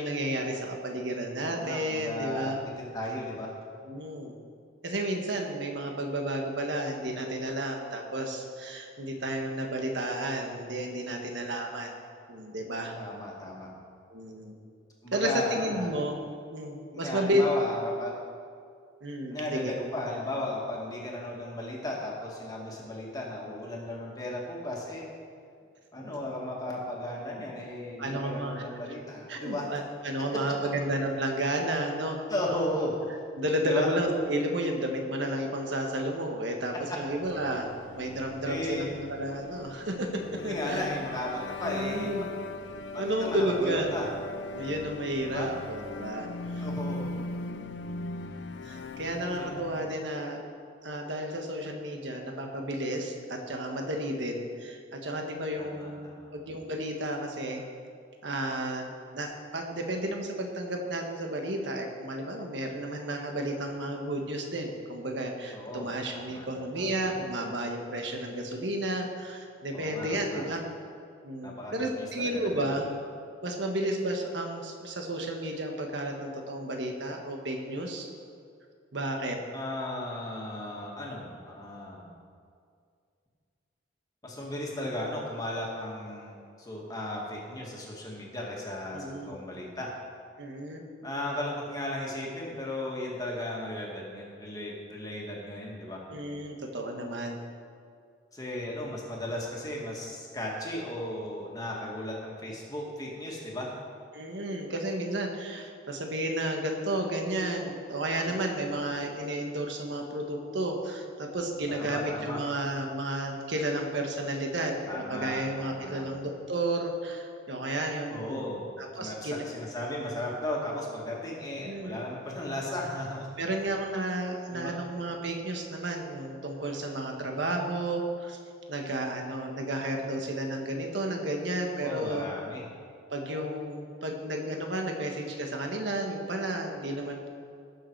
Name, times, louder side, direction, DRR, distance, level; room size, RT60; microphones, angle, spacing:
voice 1, 0.0-2.6 3.7-4.3 4.8-12.0 12.3-12.9 14.1-14.6 15.1-16.1 16.5-17.4 19.0-19.7 28.0-28.6 29.3-32.2 32.5-32.7 33.4-37.7 37.9-40.8 41.6-42.3 43.0-43.9 44.5-46.3 46.5-46.7 47.5-47.6 48.6-50.4 50.8-57.6 58.2-70.6 71.2-72.9 73.4-78.1 78.9-79.4 84.6-84.8 88.9-89.3 90.4-90.8 96.1-97.4 104.1-118.4 118.8-119.4 121.6-122.0 123.4-128.4 128.7-132.3 133.1-137.3, right 1 dB, 65° right, 2 dB, 1.5 m, -32 dB
voice 2, 1.5-3.6 13.0-13.7 15.0-15.9 16.9-18.1 19.3-25.1 25.9-29.7 32.3-32.9 33.6-33.9 38.5-38.8 40.5-42.3 43.2-44.1 45.2-45.5 46.6-47.0 49.4-49.5 55.6-56.3 65.5-66.9 69.7-70.4 71.4-72.8 79.5-82.2 84.2-89.9 91.0-96.0 98.3-103.7 108.3-108.4 111.7-112.4 114.9-116.1 118.1-118.7 118.9-123.3 124.5-124.8 131.8-132.6, left 1 dB, 20° left, -3 dB, 1.9 m, -35 dB
sound 1, 37.2-50.2, left 2 dB, 65° left, 0.5 m, -39 dB
18.5 x 6.8 x 4.7 m, 2.2 s
head